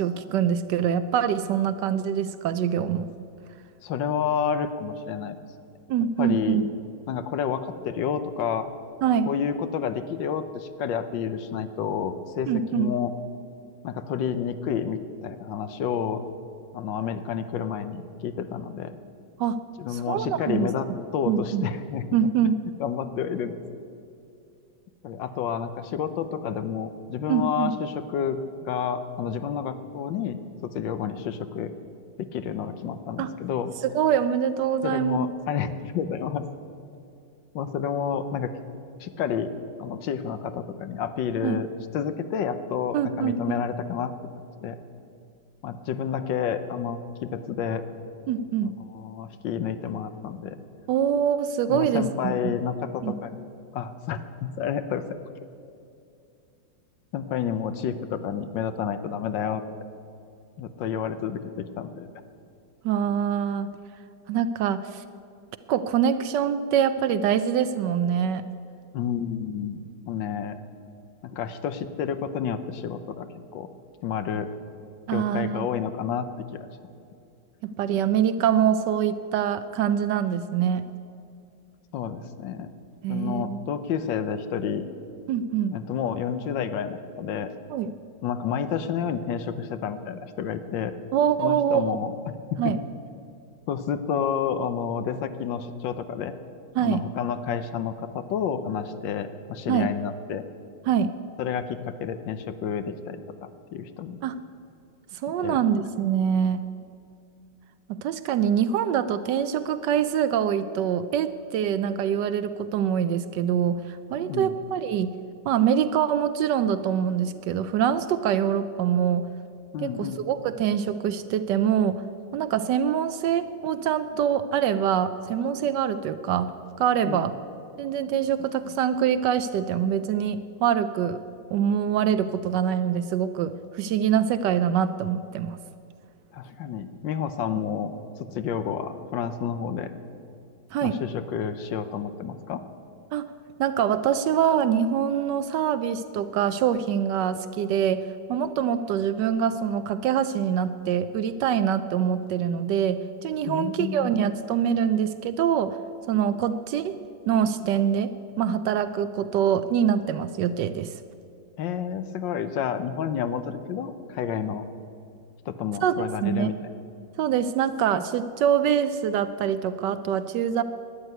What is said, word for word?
を聞くんですけど、やっぱりそんな感じですか、授業も。それはあるかもしれないですね。やっぱりなんかこれ分かってるよとか、はい、こういうことができるよってしっかりアピールしないと成績もなんか取りにくいみたいな話をあのアメリカに来る前に聞いてたので、あ、自分もしっかり目立とうとして頑張ってはいるんです。あとはなんか仕事とかでも自分は就職があの自分の学校に卒業後に就職できるのが決まったんですけど、すごいおめでとうございます。ありがとうございます。まあそれもなんかしっかりあのチーフの方とかにアピールし続けてやっとなんか認められたかなって感じで、まあ、自分だけあの鬼別で、うんうん、あの引き抜いてもらったんで、おーすごいですね。先輩の方とかに、あ、ありがとうございます。先輩にもチーフとかに目立たないとダメだよってずっと言われ続けてきたので。ああ、なんか結構コネクションってやっぱり大事ですもんね。うん、ね、なんか人知ってることによって仕事が結構決まる業界が多いのかなって気がします。やっぱりアメリカもそういった感じなんですね。そうですね。あの同級生で一人、うんうん、えっともうよんじゅう代ぐらいの人で、はい、なんか毎年のように転職してたみたいな人がいて、その人も、はい、そうするとあの出先の出張とかで、はい、他の会社の方と話して知り合いになって、はいはい、それがきっかけで転職できたりとかっていう人も。あ、そうなんですね。確かに日本だと転職回数が多いとえってなんか言われることも多いですけど、割とやっぱり、まあ、アメリカはもちろんだと思うんですけど、フランスとかヨーロッパも結構すごく転職してても、なんか専門性をちゃんとあれば、専門性があるというかがあれば全然転職たくさん繰り返してても別に悪く思われることがないので、すごく不思議な世界だなって思ってます。確かに美穂さんも卒業後はフランスの方で、はい、就職しようと思ってますか？あ、なんか私は日本のサービスとか商品が好きで、もっともっと自分がその架け橋になって売りたいなって思ってるので、一応日本企業には勤めるんですけど、そのこっちの視点で、まあ、働くことになってます予定です。えー、すごい。じゃあ日本には戻るけど海外の人ともつながれるみたいな。そうです。なんか出張ベースだったりとか、あとは駐在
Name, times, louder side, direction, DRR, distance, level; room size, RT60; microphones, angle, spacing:
voice 1, 0.0-3.1 5.9-6.7 9.0-9.3 12.5-12.9 19.4-19.6 19.9-20.7 21.3-21.7 22.1-22.5 27.3-27.7 33.2-33.3 33.8-35.3 41.4-41.6 42.9-43.6 48.3-48.8 50.9-52.5 53.0-53.1 62.8-63.8 64.3-65.0 65.7-68.4 75.1-75.7 77.6-80.8 83.0-83.6 85.3-85.8 87.7-87.9 91.1-92.0 92.6-92.8 96.8-97.1 99.7-99.9 100.9-101.2 104.2-104.4 105.1-106.6 107.9-115.1 115.5-119.3 119.8-122.0 122.3-127.4 127.8-131.2 131.5-135.6 140.7-141.0 143.1-143.3 143.6-155.8 156.1-157.0 157.3-161.0 165.8-166.5 167.2-170.6, right 9 dB, 75° right, 12 dB, 1.1 m, -24 dB
voice 2, 3.8-5.4 6.2-6.6 7.1-8.7 9.3-13.1 13.8-16.2 16.7-18.9 19.8-22.0 22.8-23.5 25.0-31.7 32.2-33.7 34.8-36.4 37.5-38.5 39.0-39.5 39.8-41.7 41.9-44.1 44.6-44.8 45.6-47.8 48.9-50.6 51.7-53.5 53.7-55.0 57.1-59.6 60.6-62.1 68.9-69.8 70.1-70.6 71.2-73.3 73.5-73.7 74.0-74.5 75.1-76.7 81.9-82.7 83.1-84.8 85.7-87.5 88.2-90.9 91.4-92.1 92.5-92.7 93.7-96.3 96.8-100.4 101.4-103.2 103.7-104.2 105.4-105.6 114.3-114.6 119.7-120.2 127.1-127.2 136.3-137.9 138.3-139.9 140.8-142.6 153.5-154.1 161.6-164.6 165.4-166.5, left 7 dB, 75° left, 11 dB, 1.4 m, -30 dB
12.0 x 9.8 x 9.3 m, 2.5 s
omnidirectional pair, 2.1 m